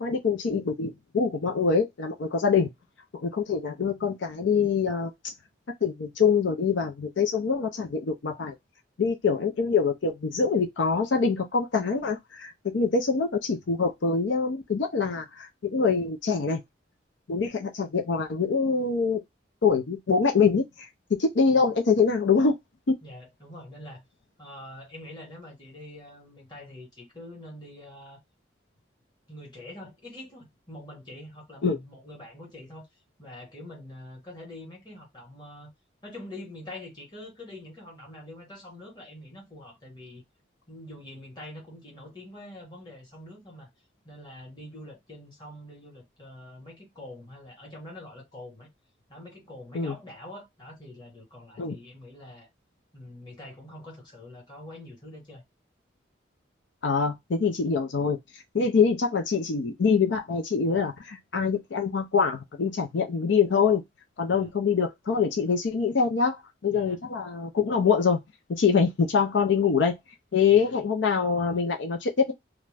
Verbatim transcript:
con đi cùng chị, bởi vì gu của mọi người ấy, là mọi người có gia đình, mọi người không thể nào đưa con cái đi uh, các tỉnh miền Trung rồi đi vào miền Tây sông nước nó trải nghiệm được, mà phải đi kiểu em em hiểu là kiểu nghỉ dưỡng, bởi vì có gia đình có con cái mà. Cái miền Tây sông nước nó chỉ phù hợp với um, thứ nhất là những người trẻ này muốn đi khai thác trải nghiệm, hoặc là những tuổi bố mẹ mình ý, thì thích đi thôi. Em thấy thế nào, đúng không? Dạ đúng rồi, nên là uh, em nghĩ là nếu mà chị đi uh, miền Tây thì chị cứ nên đi uh, người trẻ thôi, ít ít thôi, một mình chị hoặc là ừ. một, một người bạn của chị thôi, và kiểu mình uh, có thể đi mấy cái hoạt động uh, nói chung đi miền Tây thì chị cứ cứ đi những cái hoạt động nào liên quan tới sông nước là em nghĩ nó phù hợp, tại vì dù gì miền Tây nó cũng chỉ nổi tiếng với vấn đề sông nước thôi mà, nên là đi du lịch trên sông, đi du lịch uh, mấy cái cồn, hay là ở trong đó nó gọi là cồn ấy đó, mấy cái cồn, mấy ừ. cái ốc đảo á đó, đó thì là được, còn lại ừ. thì em nghĩ là um, miền Tây cũng không có thực sự là có quá nhiều thứ để chơi. Ờ, à, thế thì chị hiểu rồi. Thế thì, thế thì chắc là chị chỉ đi với bạn bè chị, nữa là ai thích ăn hoa quả hoặc đi trải nghiệm thì mới đi được thôi, còn đâu thì không đi được. Thôi để chị phải suy nghĩ xem nhá. Bây giờ thì chắc là cũng là muộn rồi, chị phải cho con đi ngủ đây. Thế hẹn hôm nào mình lại nói chuyện tiếp.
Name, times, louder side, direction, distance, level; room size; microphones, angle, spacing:
voice 1, 0.0-2.7 3.1-5.1 5.8-8.5 9.0-16.6 17.3-19.2 19.6-22.5 22.9-23.0 31.6-31.8 49.7-49.9 51.6-51.8 56.8-58.2 58.5-63.8 64.2-68.2 68.5-69.9 70.3-72.3, left 5 dB, 75° left, 0.5 m, -24 dB
voice 2, 23.0-24.1 24.4-28.2 29.3-32.9 33.2-35.7 36.0-40.2 40.7-43.7 44.0-48.7 49.1-52.5 52.9-55.4 64.3-64.5 66.7-67.0 70.5-70.7, left 1 dB, 25° left, 1.3 m, -45 dB
2.5 x 2.1 x 3.2 m
head